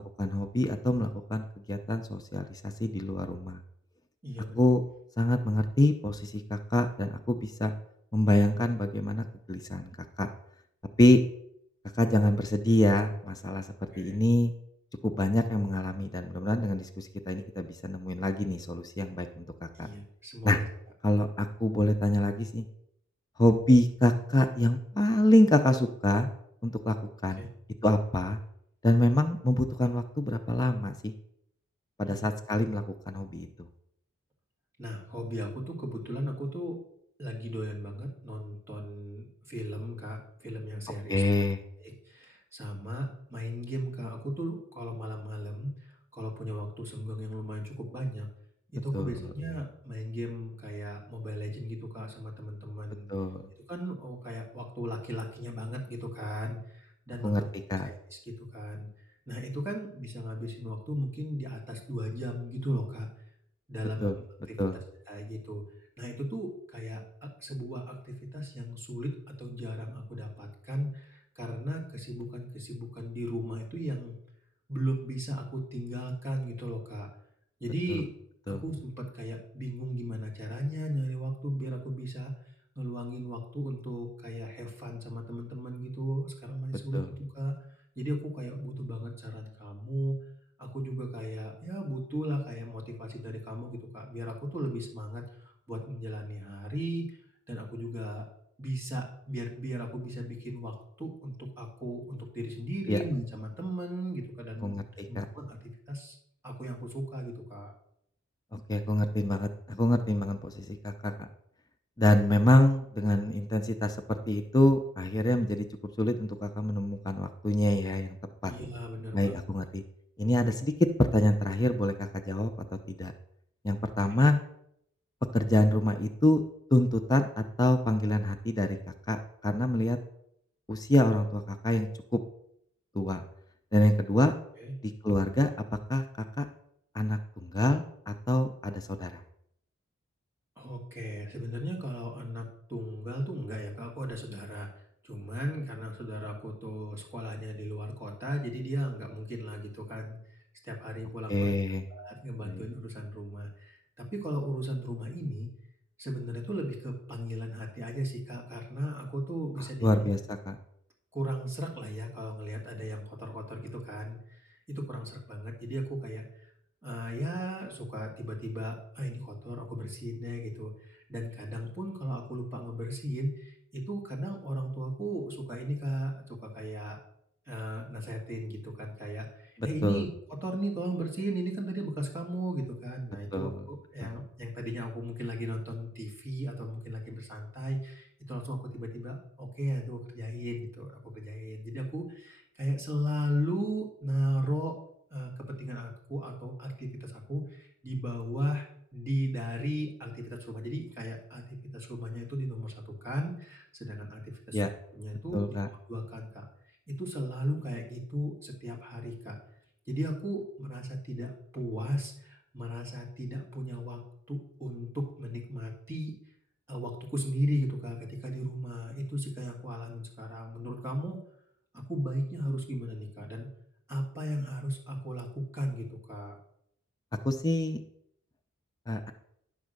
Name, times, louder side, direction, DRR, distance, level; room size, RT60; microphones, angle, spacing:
voice 1, 0.0-3.6 4.6-4.8 5.2-7.7 8.1-9.9 10.2-10.3 11.0-11.2 11.9-14.5 15.0-19.9 20.4-20.6 21.0-22.6 23.4-26.3 26.6-27.0 27.2-27.5 27.8-28.4 28.8-31.1 32.0-33.5 41.1-41.6 48.9-49.1 53.1-53.5 57.2-57.4 57.7-57.9 64.0-64.2 64.6-64.8 77.9-78.0 78.5-78.6 86.9-87.1 102.9-103.0 104.6-104.8 105.1-105.3 108.5-111.3 112.0-115.7 116.0-118.2 118.4-118.5 119.1-119.8 120.2-123.1 123.6-124.4 125.3-126.4 126.7-128.8 129.1-130.0 130.7-132.2 132.9-133.2 133.7-134.3 134.8-136.0 136.4-136.5 136.9-139.2 151.3-151.8 152.4-152.6 159.8-160.6 179.8-180.0 183.3-183.5 184.0-184.1 204.5-204.7 205.3-205.7 227.2-227.8 228.9-229.1, left 1 dB, 20° left, 7 dB, 0.4 m, -26 dB
voice 2, 4.2-4.6 13.9-14.2 19.7-20.7 27.4-27.5 32.0-32.2 34.8-36.8 37.2-41.2 41.8-48.3 48.7-53.1 53.7-57.3 57.8-58.9 59.3-63.1 63.7-64.1 64.5-64.6 65.1-65.6 66.0-74.1 74.7-77.1 77.6-78.1 78.5-82.3 82.7-87.0 87.3-87.6 87.9-90.2 90.6-97.0 97.5-98.3 98.6-104.8 105.1-106.1 106.4-107.7 118.4-119.3 134.6-134.7 140.6-144.7 145.0-150.4 150.6-151.5 151.9-155.5 156.0-160.1 161.1-166.4 166.8-177.0 177.5-180.1 180.4-194.8 195.1-198.7 198.9-204.6 204.9-205.5 205.9-206.4 206.9-209.4 209.9-214.0 214.3-216.1 216.7-221.2 221.7-223.5 223.9-226.4, equal, 10° right, -2 dB, 1.7 m, -36 dB
10.5 x 3.6 x 6.5 m, 0.73 s
head